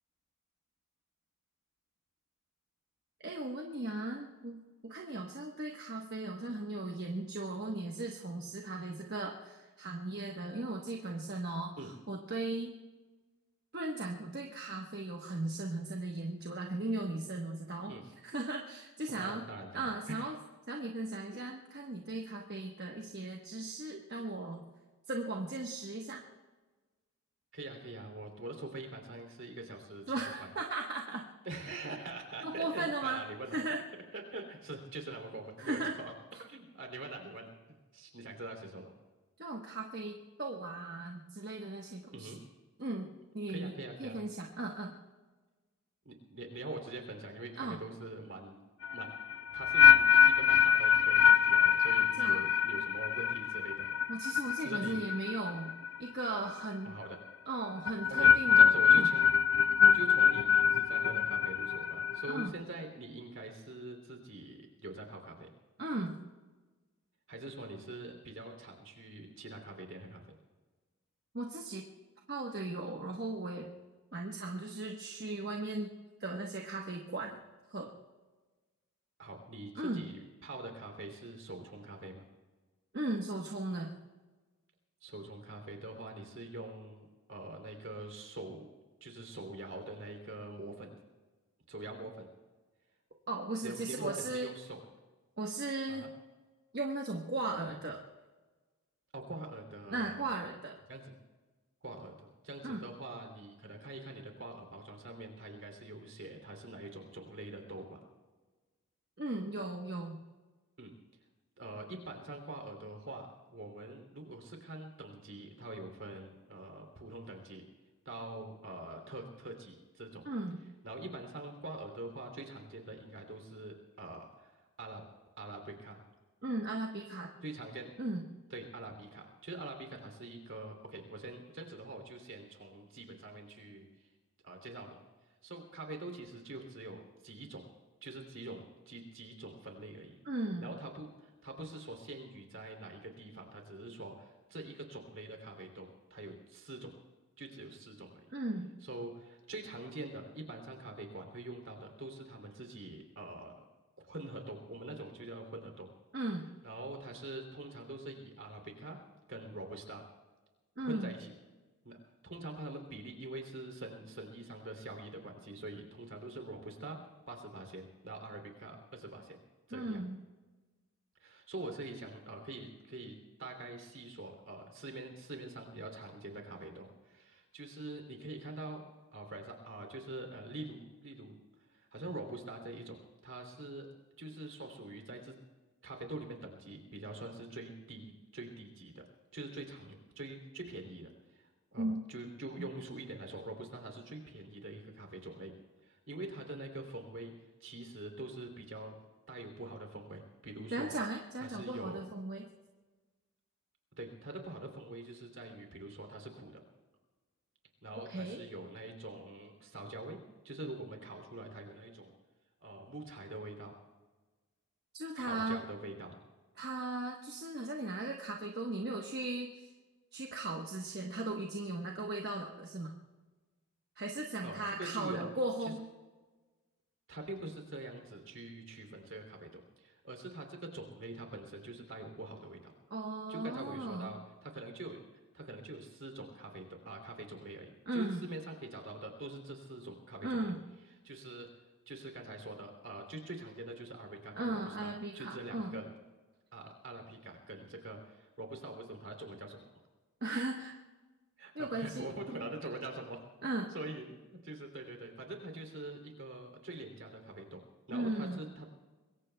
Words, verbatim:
哎，我问你啊，我我看你好像对咖啡好像很有研究，然后你也是从事咖啡这个行业的。因为我自己本身哦，嗯我对不能讲我对咖啡有很深很深的研究啦，肯定没有你深，我知道。嗯，就想要当然当然当然，啊，想要想要你分享一下，看你对咖啡的一些知识，让我增广见识一下，可以啊可以啊，我我的收费一般上是一个小时是吧？七十块。这么过分的吗？啊，你问啊，是就是那么过分，没有错啊。你问啊，你问，你想知道些什么？这种咖啡豆啊之类的那些东嗯哼，西，嗯，可以啊可以你可以啊可以啊。分享，嗯嗯你你你要我直接分享，因为咖啡豆是嗯，蛮蛮，它是蛮一个蛮大的一个主题来的，所以你有这样。你有什么问题之类的，我其实我自己本身也就是你没有一个很，啊好的嗯，很特，OK，定，这样子我就从嗯我就从你平时在喝的咖啡入手吧。So 现嗯在你应该是自己有在泡咖啡，嗯，还是说你是比较常去其他咖啡店喝咖啡？我自己泡的有，然后我也蛮常就是去外面的那些咖啡馆喝，好，你自嗯己泡的咖啡是手冲咖啡吗？嗯，手冲的，手冲咖啡的话，你是用呃那个手就是手摇的那一个磨粉，手摇磨粉，哦，不是，你的其实你的磨粉是用我是手我是啊哈用那种挂耳的，哦挂耳那挂的，耳的，这样子挂耳的，这样子的嗯话，你可能看一看你的挂耳包装上面，它应该是有写它是哪一种种类的豆吧。嗯，有有，嗯，呃，一般上挂耳的话，我们如果是看等级，它有分呃普通等级到呃特特级这种。嗯然后一般上挂耳的话，最常见的应该都是呃阿拉阿拉比卡，嗯，阿拉比卡，最常见。嗯对，阿拉比卡就是阿拉比卡，它是一个 OK。我先这样子的话，我就先从基本上面去呃介绍你。So 咖啡豆其实就只有几种，就是几种几几种分类而已。然后嗯它不它不是说限于在哪一个地方，它只是说这一个种类的咖啡豆，它有四种，就只有四种而已。嗯 So 最常见的，一般上咖啡馆会用到的，都是他们自己呃混合豆，我们那种就叫混合豆。嗯然后它是通常都是以阿拉比卡跟 Robusta 混在嗯一起。那通常把它们比例，因为是生生意上的效益的关系，所以通常都是 Robusta 八十八先，然后 Arabica 二十八先这样。嗯所以我是可以想，呃，可以可以大概细说，呃，市面市面上比较常见的咖啡豆，就是你可以看到，啊 f r e s 啊，就是呃，例如例如，好像 Robusta 这一种，它是就是说属于在这咖啡豆里面等级比较算是最低最低级的，就是最常最最便宜的。呃，嗯就就用俗一点来说，Robusta 它是最便宜的一个咖啡种类，因为它的那个风味其实都是比较带有不好的风味，比如说怎样讲哎？怎样它讲不好的是有，风味？对，它的不好的风味就是在于，比如说它是苦的，然后它是 OK，有那一种烧焦味，就是如果我们烤出来，它有那一种呃木材的味道，就是烧焦它，的味道。它就是好像你拿那个咖啡豆，你没有去去烤之前，它都已经有那个味道了的是吗？还是讲呃，这它烤了个就有，其实过后？它并不是这样子去区分这个咖啡豆，而是它这个种类它本身就是带有不好的味道。就刚才我有说哦，到，它可能就有它可能就有四种咖啡豆啊、咖啡种类而已，就是市嗯面上可以找到的都是这四种咖啡种类，嗯就是就是刚才说的，呃，就最常见的就是 Arabica 跟 嗯，阿拉 Robusta，就这比卡，嗯，两个啊、阿拉比卡跟这个 Robusta，我不懂它的中文叫什么，没有关我系，不懂它的中文叫什么，嗯所以就是对对对，反正它就是一个最廉价的咖啡豆，然后它是嗯它。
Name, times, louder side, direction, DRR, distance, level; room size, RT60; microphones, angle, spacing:
voice 1, 3.2-11.7 12.1-12.7 13.7-17.9 18.2-19.4 19.7-20.4 20.7-24.6 25.1-26.2 30.1-31.2 32.4-33.2 33.5-33.8 35.6-36.0 36.3-36.4 39.4-42.3 42.8-43.1 43.3-43.7 44.0-44.9 47.6-47.8 52.2-52.5 54.1-55.7 56.0-56.9 57.5-59.1 62.3-62.5 65.8-66.2 71.3-71.8 72.3-73.7 74.1-75.9 76.2-77.4 77.7-77.9 79.7-80.0 82.9-83.9 93.3-94.5 95.4-96.1 96.7-98.0 99.9-100.7 102.6-102.8 109.2-110.2 120.2-120.6 126.4-127.3 128.0-128.2 140.2-140.7 148.3-148.7 156.1-156.5 160.8-161.1 169.7-170.2 191.8-192.0 192.6-192.7 200.7-202.4 207.9-208.4 214.9-215.6 216.6-219.7 220.1-222.9 224.0-225.9 232.9-234.1 237.9-238.2 240.2-240.6 244.3-245.8 250.2-250.7 251.5-252.1 253.4-253.7 257.9-258.4, right 2 dB, 50° right, 0 dB, 1.2 m, -37 dB
voice 2, 19.2-20.3 27.5-30.5 31.4-33.6 34.1-36.1 36.5-38.9 42.1-42.4 43.5-44.2 46.0-48.6 48.9-49.1 49.5-54.0 54.6-55.0 56.8-57.2 58.1-58.3 58.6-59.2 59.8-65.5 67.3-70.2 79.2-82.2 85.0-88.7 89.0-90.9 91.7-92.3 93.6-94.8 95.9-96.1 99.1-100.3 100.9-101.0 101.8-108.0 110.8-110.9 111.6-117.6 118.0-120.2 120.8-125.0 125.4-126.0 127.4-127.9 128.5-134.1 134.4-135.0 135.4-137.6 138.0-140.2 140.6-146.9 147.4-148.3 148.8-153.6 154.0-155.9 156.6-159.0 159.3-160.0 160.8-161.3 161.8-167.0 167.3-169.4 169.7-170.0 171.2-178.8 179.1-181.4 181.7-183.0 183.2-183.9 184.2-185.3 185.8-189.0 189.3-195.5 195.8-197.3 197.6-199.0 199.3-201.0 201.4-202.0 204.0-206.6 207.8-210.2 210.4-212.1 212.6-213.8 215.2-216.1 224.4-225.2 225.7-225.8 227.1-232.7 233.3-235.0 235.3-240.5 241.0-241.5 241.9-245.9 246.5-249.6 251.4-253.2 253.7-254.1 254.4-258.7, right 2 dB, 65° right, 4 dB, 3.0 m, -45 dB
sound 1, 48.8-56.0 56.2-56.6 57.9-62.5, left 7 dB, 60° left, 0.5 m, -25 dB
26.0 x 22.0 x 2.3 m, 1.3 s
head